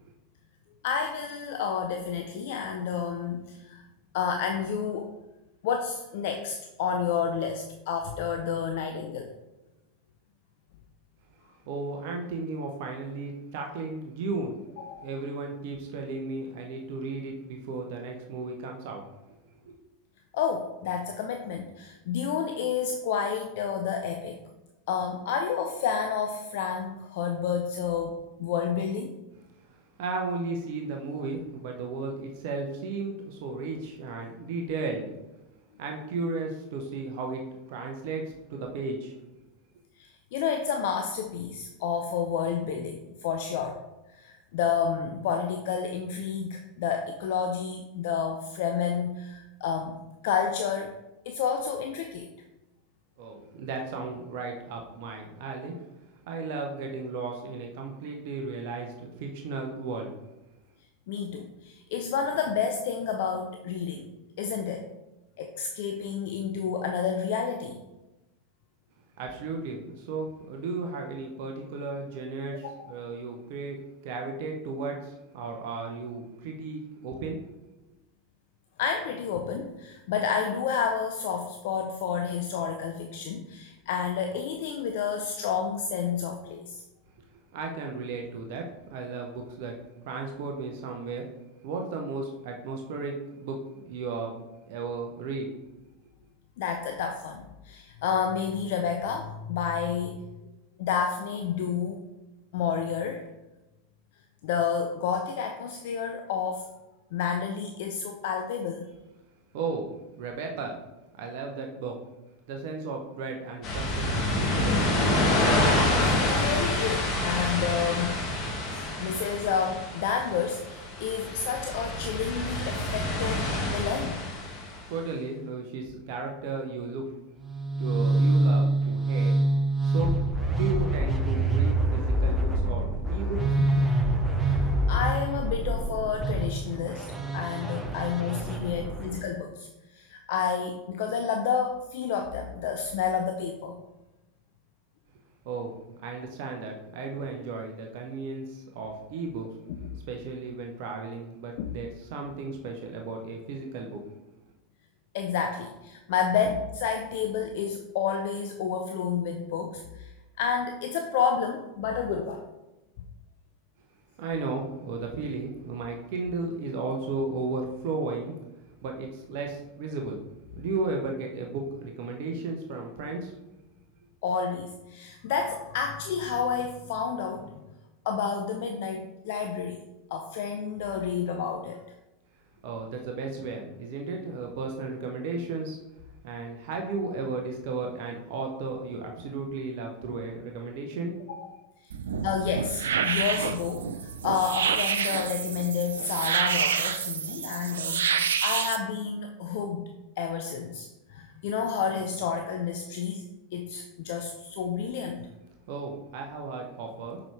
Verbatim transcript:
I will uh, definitely, and um, uh, and you, what's next on your list after the Nightingale? Oh, I'm thinking of finally tackling Dune. Everyone keeps telling me I need to read it before the next movie comes out. Oh, that's a commitment. Dune is quite uh, the epic. Um, are you a fan of Frank Herbert's uh, world building? I have only seen the movie, but the world itself seemed so rich and detailed. I'm curious to see how it translates to the page. You know, it's a masterpiece of a world building for sure. The um, political intrigue, the ecology, the Fremen um, culture, it's also intricate. Oh, that sounds right up my alley. I love getting lost in a completely realized fictional world. Me too. It's one of the best thing about reading, isn't it? Escaping into another reality. Absolutely. So, uh, do you have any particular genres uh, you gra- gravitate towards, or are you pretty open? I'm pretty open, but I do have a soft spot for historical fiction and anything with a strong sense of place. I can relate to that. I love books that transport me somewhere. What's the most atmospheric book you have ever read? That's a tough one. Uh, maybe Rebecca by Daphne du Maurier. The gothic atmosphere of Manderley is so palpable. Oh, Rebecca. I love that book. The sense of dread and suspense is so powerful. She really is. And um, missus Uh, Danvers is such a chillingly effective villain. Totally, uh, she's character you look to, you love to hate. So, do you tend to read physical books or ebooks? I am a bit of a traditionalist and I mostly read physical books. I because I love the feel of them, the smell of the paper. Oh, I understand that. I do enjoy the convenience of ebooks, especially when traveling, but there's something special about a physical book. Exactly. My bedside table is always overflowing with books, and it's a problem, but a good one. I know uh, the feeling. My Kindle is also overflowing, but it's less visible. Do you ever get a book recommendations from friends? Always. That's actually how I found out about the Midnight Library. A friend uh, raved about it. Oh, that's the best way, isn't it? Uh, personal recommendations. And have you ever discovered an author you absolutely love through a recommendation? Uh, yes, years ago, uh, a friend uh, recommended Sarah Waters to me, and um, I have been hooked ever since. You know, her historical mysteries, it's just so brilliant. Oh, I have heard of her.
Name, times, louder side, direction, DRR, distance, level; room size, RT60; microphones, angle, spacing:
voice 1, 0.8-3.8 4.1-5.1 5.6-9.3 14.8-15.1 20.3-24.4 24.9-29.2 40.0-43.8 44.1-50.0 50.2-50.9 51.3-52.3 61.1-64.1 64.4-64.9 65.4-67.8 72.6-72.9 78.8-86.8 96.6-100.3 100.8-102.0 102.5-103.3 104.4-106.7 107.1-108.9 116.0-118.2 118.7-124.2 133.6-134.0 134.4-137.1 137.3-143.8 151.6-151.7 155.1-162.5 174.2-177.6 178.1-179.8 180.1-181.8 191.3-191.6 192.2-199.9 200.2-203.2 203.5-205.3, left 7 dB, 60° left, 5 dB, 0.4 m, -30 dB
voice 2, 11.7-14.6 15.0-19.0 19.6-19.8 29.7-35.1 35.8-37.4 37.7-39.1 53.2-55.8 56.3-60.1 69.2-77.4 87.5-89.8 90.0-91.3 91.6-94.4 94.7-95.5 109.5-110.8 111.2-112.0 112.5-114.9 124.9-127.1 127.8-129.3 129.8-130.2 130.4-133.6 145.4-145.7 146.0-149.5 150.1-154.0 164.2-168.4 168.8-170.2 170.5-173.3 182.6-185.8 186.2-191.2 205.7-207.2, right 3 dB, 55° right, 2 dB, 0.8 m, -34 dB
sound 1, 113.6-124.8, left 1 dB, 40° left, 1.6 m, -27 dB
sound 2, 127.4-139.3, right 2 dB, 15° right, 0.8 m, -26 dB
sound 3, 191.9-198.8, right 7 dB, 70° right, 0.3 m, -28 dB
6.2 x 4.7 x 3.2 m, 1.0 s
figure-of-eight pair, 85°, 0 cm